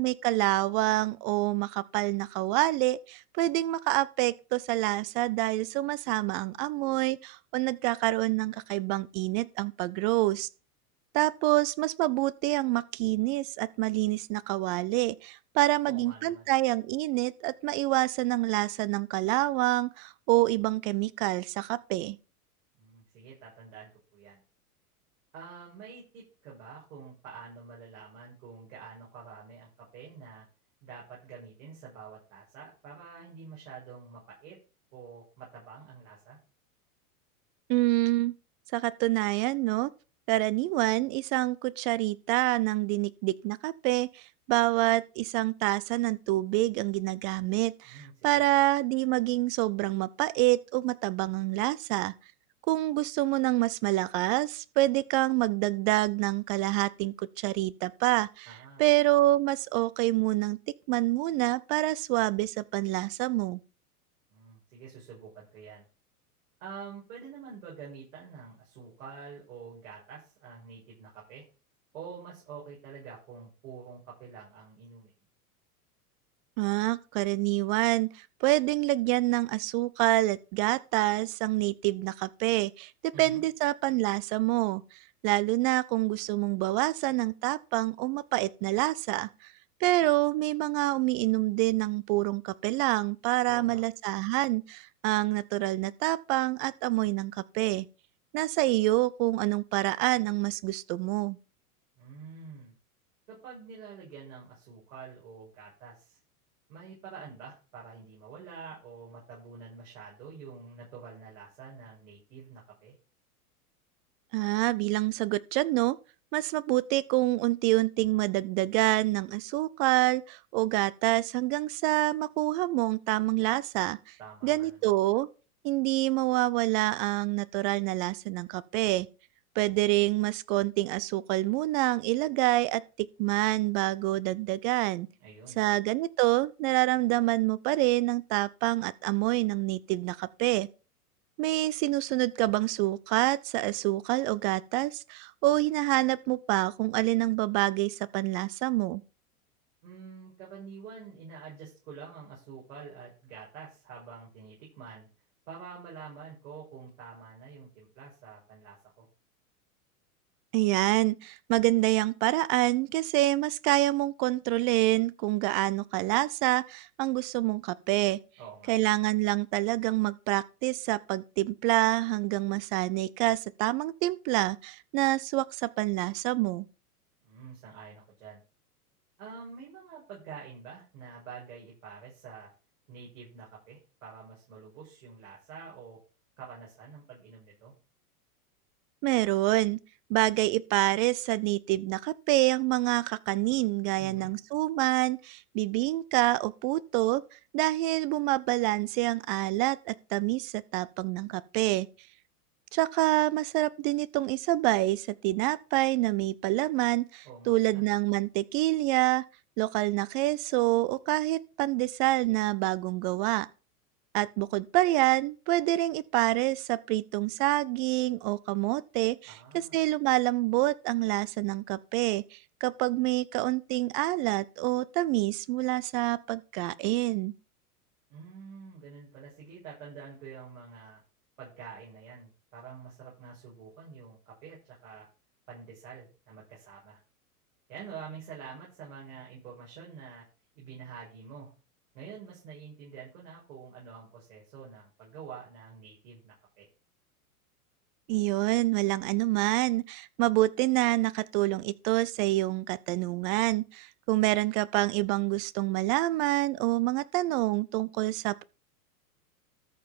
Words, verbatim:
may kalawang o makapal na kawali, pwedeng makaapekto sa lasa dahil sumasama ang amoy o nagkakaroon ng kakaibang init ang pag-roast. Tapos, mas mabuti ang makinis at malinis na kawali para Oo maging nga naman. pantay ang init at maiwasan ang lasa ng kalawang o ibang kemikal sa kape. Hmm, sige, tatandaan ko po 'yan. Ah, may tip ka ba kung paano malalaman kung gaano karami ang kape na dapat gamitin sa bawat tasa para hindi masyadong mapait o matabang ang lasa? Hmm, sa katunayan 'no, karaniwan isang kutsarita ng dinikdik na kape bawat isang tasa ng tubig ang ginagamit Hmm, sige. para di maging sobrang mapait o matabang ang lasa. Kung gusto mo ng mas malakas, pwede kang magdagdag ng kalahating kutsarita pa. Ah, Pero mas okay munang tikman muna para swabe sa panlasa mo. hmm, sige, susubukan ko 'yan. Um, puwede naman ba gamitan ng asukal o gatas ang native na kape? O mas okay talaga kung purong kape lang ang inumin? Ah, karaniwan. Pwedeng lagyan ng asukal at gatas ang native na kape. Mhm. Depende sa panlasa mo. Lalo na kung gusto mong bawasan ng tapang o mapait na lasa. Pero may mga umiinom din ng purong kape lang para Oo nga po. malasahan ang natural na tapang at amoy ng kape. Nasa iyo kung anong paraan ang mas gusto mo. Hmm. Kapag nilalagyan ng asukal o gatas, may paraan ba para hindi mawala o matabunan masyado yung natural na lasa ng native na kape? Ah, bilang sagot dyan, no? Mas mabuti kung unti-unting madagdagan ng asukal o gatas hanggang sa makuha mo ang tamang lasa. Tama nga naman. Ganito, hindi mawawala ang natural na lasa ng kape. Pwede ring mas konting asukal muna ang ilagay at tikman bago dagdagan. Ayun. Sa ganito, nararamdaman mo pa rin ang tapang at amoy ng native na kape. May sinusunod ka bang sukat sa asukal o gatas o hinahanap mo pa kung alin ang babagay sa panlasa mo? Hmm, karaniwan ina-adjust ko lang ang asukal at gatas habang tinitikman para malaman ko kung tama na yung timpla sa panlasa ko. Ayan, maganda yung paraan kasi mas kaya mong kontrolin kung gaano kalasa ang gusto mong kape. Oo nga. Kailangan lang talagang mag-practice sa pagtimpla hanggang masanay ka sa tamang timpla na swak sa panlasa mo. Hmm, sang-ayon ako diyan. Um, may mga pagkain ba na bagay ipares sa native na kape para mas malubos yung lasa o karanasan ng pag-inom nito? Meron. Bagay ipares sa native na kape ang mga kakanin gaya Mhm. ng suman, bibingka o puto dahil bumabalanse ang alat at tamis sa tapang ng kape. Tsaka masarap din itong isabay sa tinapay na may palaman Oo nga tulad pala. ng mantekilya, lokal na keso o kahit pandesal na bagong gawa. At bukod pa riyan, pwede ring ipares sa pritong saging o kamote kasi Ah, lumalambot ang lasa ng kape kapag may kaunting alat o tamis mula sa pagkain. hmm, ganun pala. Sige, tatandaan ko yung mga pagkain na yan. Parang masarap nga subukan yung kape at saka pandesal na magkasama. Yan, maraming salamat sa mga impormasyon na ibinahagi mo. Ngayon, mas naiintindihan ko na kung ano ang proseso ng paggawa ng native na kape. Iyon, walang anuman. Mabuti na nakatulong ito sa iyong katanungan. Kung meron ka pang ibang gustong malaman o mga tanong tungkol sa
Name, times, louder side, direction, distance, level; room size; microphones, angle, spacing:
voice 1, 0.0-10.5 11.1-22.2 37.7-38.3 38.7-39.9 40.3-44.2 44.5-52.1 52.7-58.5 58.8-60.6 60.9-63.6 76.6-84.8 85.2-89.3 89.8-97.9 98.3-101.4 114.3-116.0 116.3-124.1 124.4-125.3 125.6-129.1 129.6-135.1 135.6-140.7 141.4-149.0 160.5-168.2 168.7-176.7 189.0-189.8 190.1-201.9 202.7-209.2 209.6-213.5 214.1-227.3 248.1-258.4, right 19 dB, 35° right, 0.5 m, -27 dB
voice 2, 15.8-16.5 22.8-24.4 25.3-30.5 30.8-34.6 34.9-36.4 47.9-48.4 58.5-58.9 64.3-65.8 66.6-71.4 71.9-75.1 83.1-83.4 93.5-93.8 102.0-102.7 103.3-106.2 106.7-112.9 124.2-124.9 135.2-135.6 149.8-155.1 155.5-159.1 168.4-168.7 177.2-178.4 179.2-182.5 182.9-186.0 186.4-187.7 194.0-194.3 207.2-207.8 219.2-219.9 228.1-231.0 231.4-235.1 235.5-237.0 237.7-240.2 240.5-241.5 241.9-246.7, right 6 dB, 60° right, 6.7 m, -47 dB
13.5 x 5.5 x 5.3 m
hypercardioid pair, 110°, 46 cm